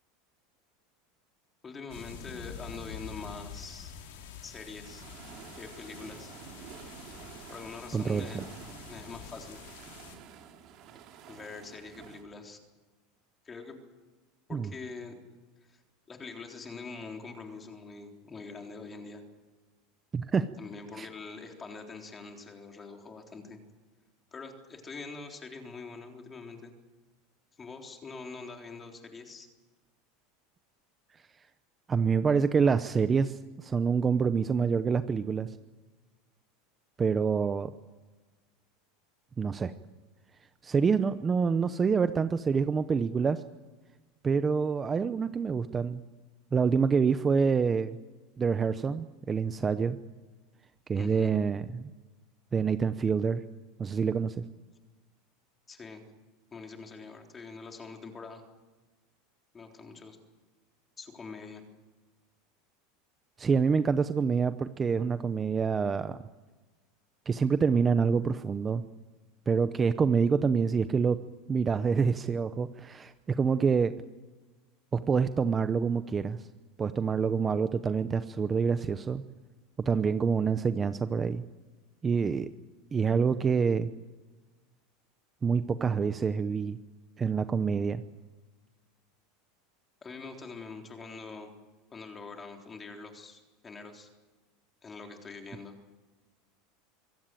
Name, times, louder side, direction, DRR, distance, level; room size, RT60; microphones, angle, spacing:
voice 1, 1.6-4.0 4.4-5.0 5.5-6.3 7.5-8.4 8.9-9.6 11.3-12.6 13.4-13.8 14.5-15.2 15.6-15.8 16.1-19.2 20.6-23.6 24.3-26.7 27.6-29.5 51.0-51.4 55.7-56.0 56.5-58.4 59.5-60.2 61.0-61.6 90.0-91.5 91.9-94.1 94.8-95.8, left 4 dB, 20° left, 3 dB, 3.7 m, -44 dB
sound 1, 1.9-10.2, left 7 dB, 85° left, 4.7 m, -47 dB
sound 2, 4.8-12.2, right 7 dB, 50° right, 3.9 m, -50 dB
voice 2, 7.9-8.4 14.5-14.7 20.1-20.5 21.0-21.1 31.9-35.6 37.0-37.7 39.4-39.7 40.6-43.4 44.2-46.0 46.5-48.0 48.4-50.0 50.9-51.9 52.5-53.4 53.8-54.4 63.4-66.2 67.3-68.8 69.5-71.2 71.5-73.9 74.9-76.5 76.8-79.2 79.8-81.4 82.0-82.5 82.9-83.9 85.4-86.8 87.2-88.0, right 5 dB, 20° right, 12 dB, 0.7 m, -27 dB
25.0 x 17.0 x 9.1 m, 1.2 s
supercardioid pair, 140°, 0 cm